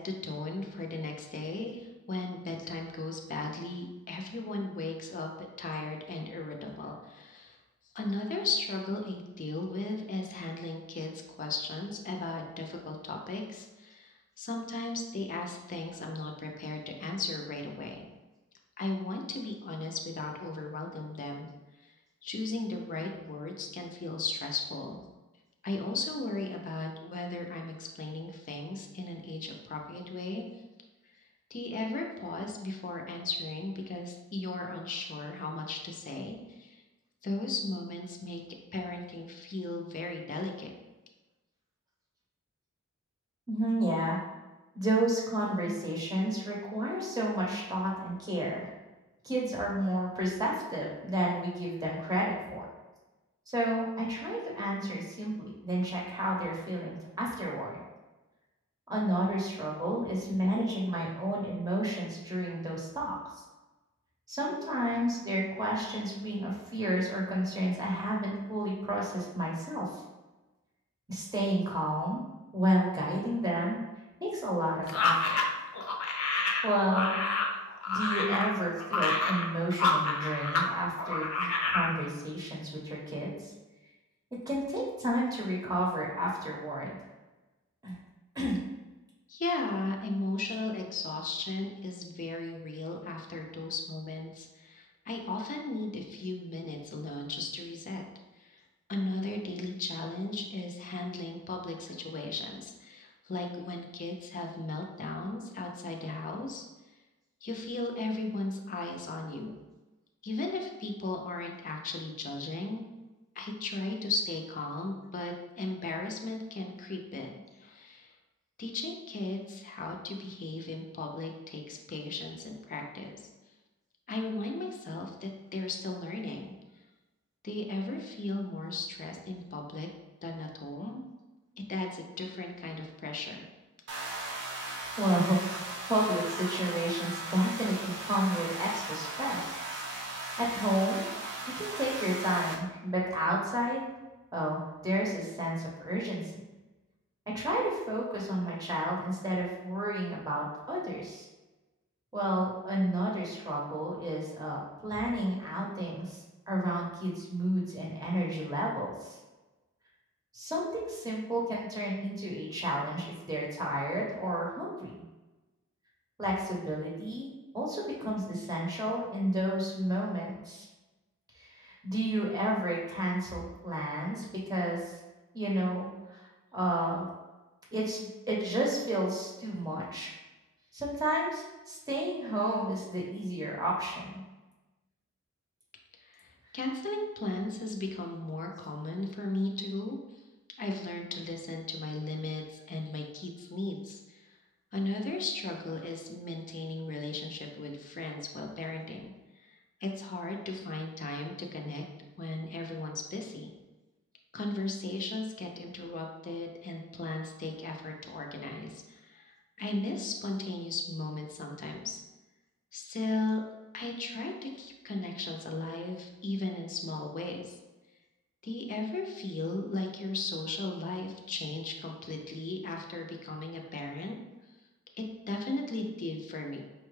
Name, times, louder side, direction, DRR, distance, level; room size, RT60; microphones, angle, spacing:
voice 1, 0.0-7.6 7.9-18.0 18.8-21.5 22.2-25.0 25.6-30.4 31.5-36.8 37.2-38.4 38.7-40.7 89.3-98.0 98.4-98.6 98.9-106.6 107.4-109.6 110.2-112.8 113.4-117.3 117.5-118.1 118.6-123.3 124.1-126.6 127.4-129.9 130.2-131.0 131.7-133.5 186.1-190.0 190.6-194.3 194.7-199.1 199.8-201.8 202.2-203.5 204.3-212.0 212.7-213.4 213.7-217.6 218.4-224.2 225.0-226.6, left 2 dB, 40° left, 2 dB, 0.5 m, -36 dB
voice 2, 43.5-44.2 44.7-48.7 49.2-52.7 53.5-57.8 58.9-63.2 64.3-69.9 71.1-72.2 72.5-73.8 74.2-75.4 76.6-77.2 77.9-83.5 84.3-87.0 87.8-88.0 88.3-88.6 135.0-135.6 135.9-139.4 140.4-141.1 141.6-143.9 144.3-146.4 147.3-151.3 152.1-156.2 156.5-159.2 160.3-165.1 166.2-170.7 171.3-174.9 175.3-176.2 176.5-177.1 177.7-180.1 180.7-184.2, right 1 dB, 15° right, -3 dB, 0.8 m, -31 dB
sound 1, 74.9-80.7 81.0-81.9, left 3 dB, 85° left, 0.5 m, -29 dB
sound 2, 133.9-142.5, right 2 dB, 55° right, 0.7 m, -38 dB
5.1 x 2.2 x 3.2 m, 1.1 s
head